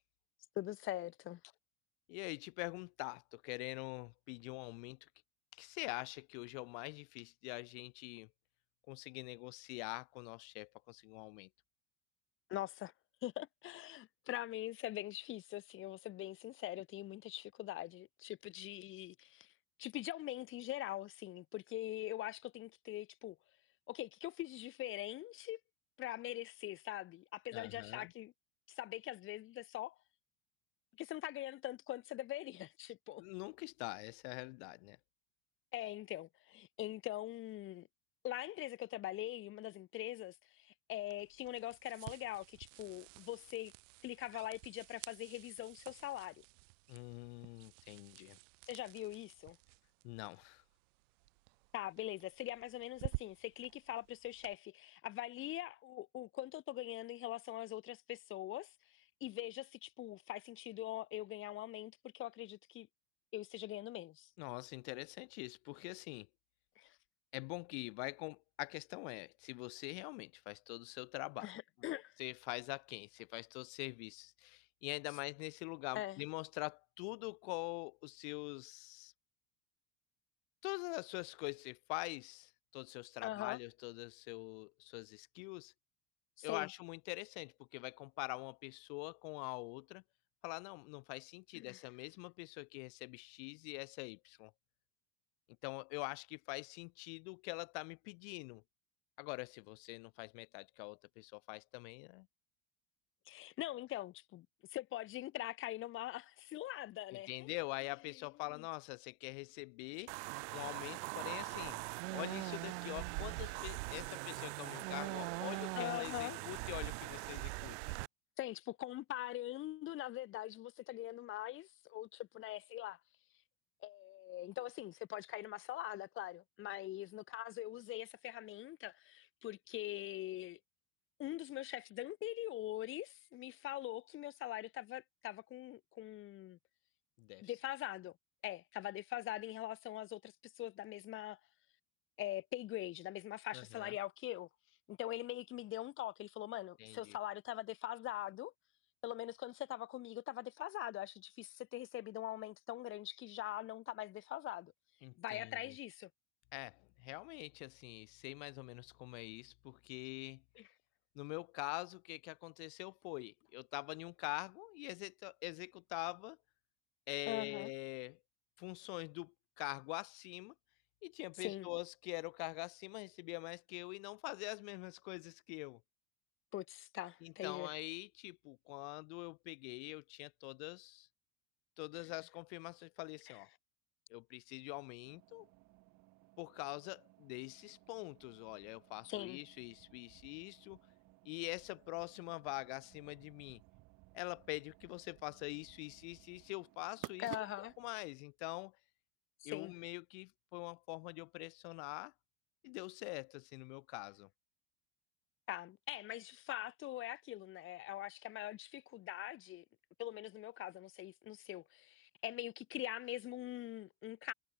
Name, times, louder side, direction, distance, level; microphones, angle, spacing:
voice 1, 0.6-1.4 12.5-12.9 13.2-19.5 19.8-23.4 23.9-25.6 26.0-28.3 28.7-29.9 31.0-33.2 35.7-37.9 38.2-43.7 44.0-46.4 48.7-49.6 51.7-62.9 63.3-64.3 66.8-67.0 71.4-72.1 75.9-76.2 83.2-83.6 86.4-86.7 91.5-91.8 103.3-104.5 104.7-107.5 115.8-116.4 118.4-123.0 123.8-130.6 131.2-136.6 137.4-138.2 138.4-141.4 142.2-144.5 144.9-148.5 149.0-154.7 155.2-156.1 160.6-160.7 167.3-167.7 171.4-171.7 176.5-177.7 183.3-183.4 189.1-189.4 197.2-197.7 199.4-199.7 205.5-209.6 210.0-214.3, left 15 dB, 35° left, 1.0 m, -43 dB
voice 2, 2.1-5.1 5.5-8.3 8.9-11.5 27.5-28.1 33.2-35.0 46.9-48.4 50.0-50.6 64.4-66.3 67.3-71.5 71.8-79.1 80.6-85.7 86.4-90.0 90.4-94.5 95.6-98.6 99.2-102.3 107.1-110.1 110.5-111.8 112.1-117.8 137.2-137.4 143.5-143.9 146.8-147.2 155.0-155.7 156.5-160.4 161.1-166.4 167.1-168.2 168.6-170.5 171.0-175.8 177.2-181.1 181.8-183.5 184.1-185.4 186.4-190.8 191.2-193.6 194.1-197.3 197.8-198.8 199.4-202.1 202.6-204.3, left 40 dB or more, 65° left, 1.0 m, -45 dB
sound 1, 41.0-54.5, right 24 dB, 85° right, 3.3 m, -52 dB
sound 2, 110.1-118.1, right 33 dB, 70° right, 1.1 m, -41 dB
sound 3, 185.0-197.9, right 23 dB, 50° right, 2.5 m, -57 dB
cardioid pair, 165°, 37 cm